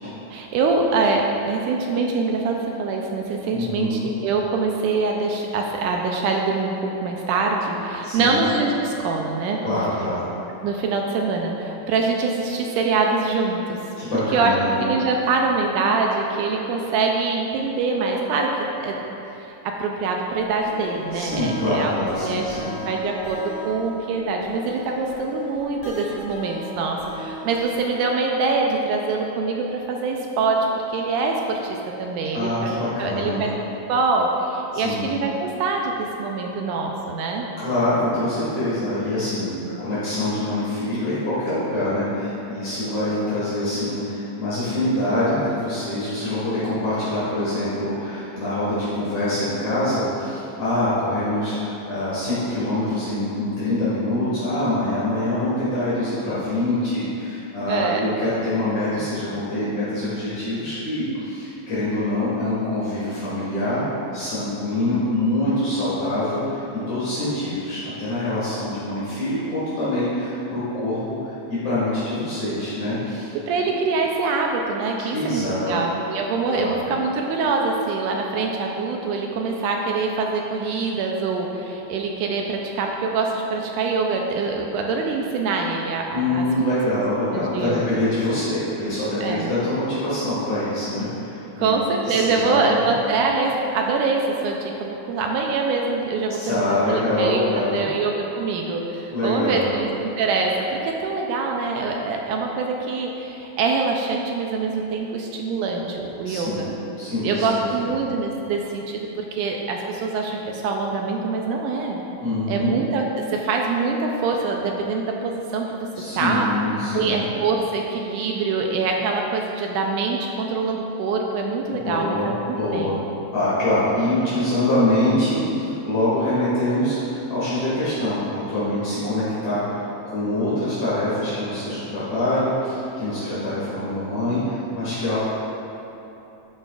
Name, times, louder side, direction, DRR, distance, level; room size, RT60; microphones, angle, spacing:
voice 1, 0.3-9.6 10.6-13.8 14.3-14.5 14.8-19.0 19.4-21.9 22.2-22.4 22.9-30.6 30.9-32.7 33.0-33.5 33.9-37.5 57.7-58.4 67.3-67.4 73.5-86.4 87.3-88.0 89.2-89.5 91.6-96.4 96.7-106.7 107.2-112.0 112.5-115.9 116.2-116.5 116.9-123.0, right 4 dB, 80° right, 1 dB, 2.0 m, -24 dB
voice 2, 3.5-4.0 8.0-8.4 9.6-10.3 14.0-14.7 21.1-22.8 32.3-33.4 34.7-35.1 37.6-39.5 39.8-63.8 64.1-73.3 75.1-75.7 76.5-76.9 86.1-91.7 92.0-92.9 96.4-97.9 99.1-99.7 106.2-106.7 107.0-107.9 112.2-112.8 116.0-117.2 121.6-122.9 123.3-129.8 130.1-135.2, left 1 dB, 60° left, -11 dB, 3.2 m, -24 dB
sound 1, 20.4-28.0, left 1 dB, 85° left, 3.4 m, -37 dB
12.0 x 8.1 x 2.5 m, 3.0 s
omnidirectional pair, 3.9 m